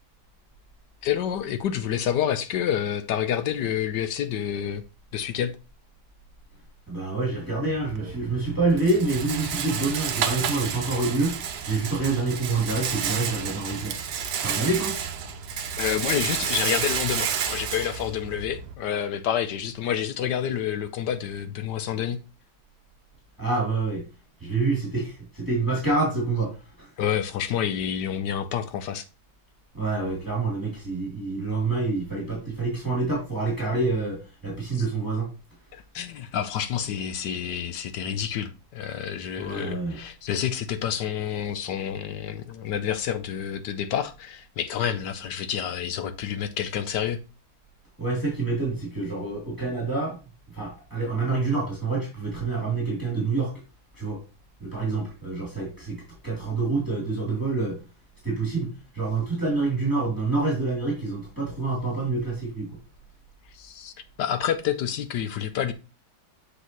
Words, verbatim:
Hello, écoute, je voulais savoir, est-ce que tu t'as regardé le- l'U F C de, de ce week-end? Bah ouais, j'ai regardé, hein. je, me suis, je me suis pas levé, mais vu que je me suis couché de bonne heure et que j'ai regardé j'avais pas encore revu, j'ai juste regardé le dernier combat en direct et puis là, j'ai regardé en replay. T'as regardé toi? Euh, moi, j'ai juste, j'ai regardé le lendemain. Moi, j'ai pas eu la force de me lever. Euh, mais pareil, j'ai juste, moi, j'ai juste regardé le, le combat de Benoît Saint-Denis. Ah ouais, ouais, je l'ai vu, c'était, c'était une mascarade ce combat. Ouais, franchement, ils, ils ont mis un peintre en face. Ouais, ouais, clairement, le mec, il- il- le lendemain, il fallait, pas, il fallait qu'il soit en état pour aller carrer euh, la piscine de son voisin. Ah, franchement, c'est, c'est, c'était ridicule. Euh, Ouais, je, ouais. je sais que c'était pas son, son adversaire de, de départ, mais quand même, là, enfin, je veux dire, euh, ils auraient pu lui mettre quelqu'un de sérieux. Ouais, c'est ça qui m'étonne, c'est que genre euh, au Canada, enfin allez, en Amérique du Nord, parce qu'en vrai tu pouvais très bien ramener quelqu'un de New York, tu vois. Mais par exemple, euh, genre c'est c'est quatre heures de route, euh, deux heures de vol, euh, c'était possible. Genre dans toute l'Amérique du Nord, dans le nord-est de l'Amérique, ils ont pas trouvé un pimpin mieux classé que lui, quoi. Bah, après, peut-être aussi qu'il voulait pas lui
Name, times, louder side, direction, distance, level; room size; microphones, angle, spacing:
voice 1, 1.0-4.8 5.1-5.6 15.8-22.2 27.0-29.1 34.7-34.9 35.7-47.2 63.5-65.7, left 9 dB, 70° left, 1.1 m, -28 dB
voice 2, 6.9-13.9 14.4-14.9 23.4-24.0 24.4-26.5 26.8-26.9 29.7-35.3 39.4-40.0 48.0-50.2 50.5-53.5 54.0-54.2 54.6-57.8 58.2-58.7 58.9-62.7, right 3 dB, 10° right, 3.0 m, -27 dB
Rattle, 7.7-18.7, right 8 dB, 65° right, 1.3 m, -30 dB
7.7 x 6.4 x 3.0 m
omnidirectional pair, 2.3 m